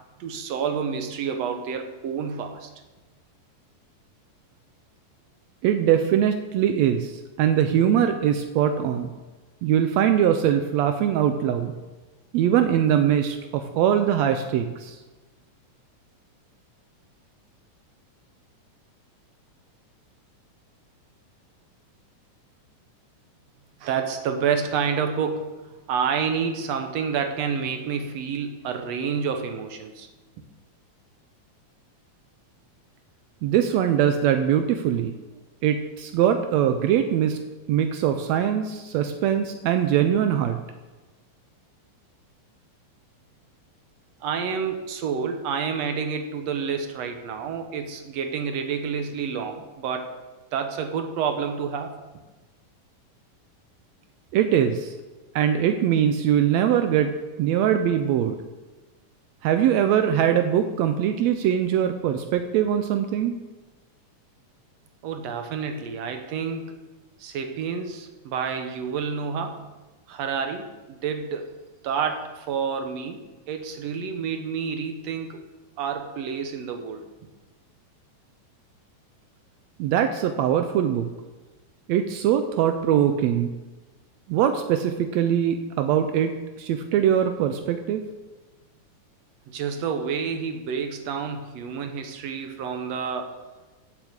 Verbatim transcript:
to solve a mystery about their own past. It definitely is, and the humor is spot on. You'll find yourself laughing out loud, even in the midst of all the high stakes. That's the best kind of book. I need something that can make me feel a range of emotions. This one does that beautifully. It's got a great mis- mix of science, suspense, and genuine heart. I am sold. I am adding it to the list right now. It's getting ridiculously long, but that's a good problem to have. It is, and it means you will never get never be bored. Have you ever had a book completely change your perspective on something? Oh, definitely. I think Sapiens by Yuval Noah Harari did that for me. It's really made me rethink our place in the world. That's a powerful book. It's so thought provoking. What specifically about it shifted your perspective? Just the way he breaks down human history from the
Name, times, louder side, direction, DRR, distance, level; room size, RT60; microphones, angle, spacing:
voice 1, 0.2-2.7 23.8-30.1 44.2-50.1 50.5-52.0 65.0-66.8 67.2-69.6 70.1-71.5 71.8-75.4 75.8-77.1 89.5-93.3, right 6 dB, 65° right, 6 dB, 1.8 m, -29 dB
voice 2, 5.6-9.1 9.6-11.8 12.3-15.0 33.4-35.1 35.6-37.4 37.7-40.6 54.3-54.9 55.3-58.4 59.4-63.4 79.8-81.1 81.9-83.5 84.3-88.0, right 9 dB, 85° right, 7 dB, 1.6 m, -22 dB
8.3 x 7.1 x 8.0 m, 1.2 s
omnidirectional pair, 3.7 m